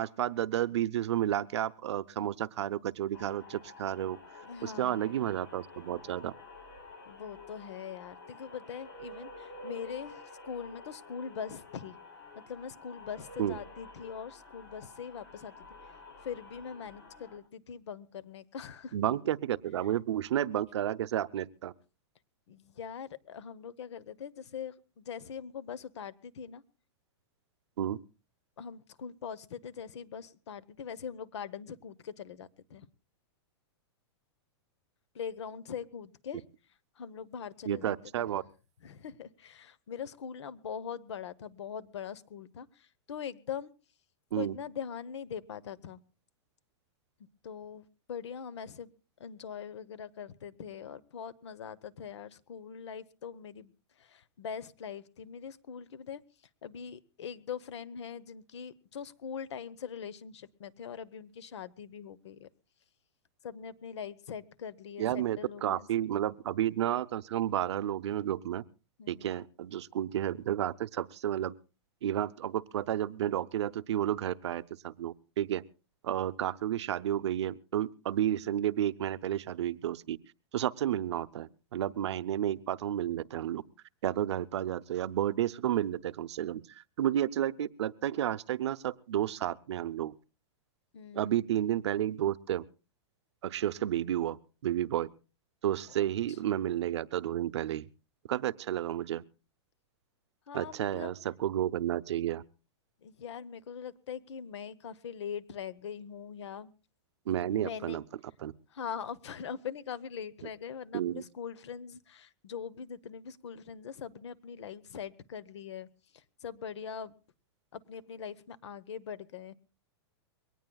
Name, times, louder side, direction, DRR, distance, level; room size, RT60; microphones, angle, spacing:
voice 1, 0.0-4.2 4.6-6.3 13.4-13.6 18.9-21.7 27.8-28.0 37.6-38.4 44.3-44.6 65.0-68.6 69.1-71.5 72.0-75.6 76.0-80.2 80.5-83.6 84.0-86.6 87.0-90.1 91.1-92.6 93.4-94.4 94.6-95.1 95.6-97.9 98.3-99.2 100.5-102.4 107.3-108.0 108.4-108.5 110.9-111.2, right 11 dB, 80° right, 15 dB, 0.6 m, -31 dB
sound 1, 3.1-17.4, left 2 dB, 60° left, 3.9 m, -50 dB
voice 2, 4.4-5.1 7.1-12.0 12.5-15.5 16.2-18.9 22.5-26.6 28.6-32.9 35.1-36.4 37.0-38.3 38.8-42.7 43.1-43.7 44.4-46.0 47.4-48.9 49.2-53.7 54.1-56.2 56.6-62.5 63.4-66.1 69.0-69.3 90.9-91.4 96.0-96.1 96.5-96.6 100.5-101.1 103.0-106.7 107.5-108.0 108.7-115.9 116.4-117.1 117.7-119.5, left 7 dB, 90° left, 18 dB, 1.0 m, -42 dB
22.5 x 18.5 x 2.3 m, 0.33 s
supercardioid pair, 170°, 14 cm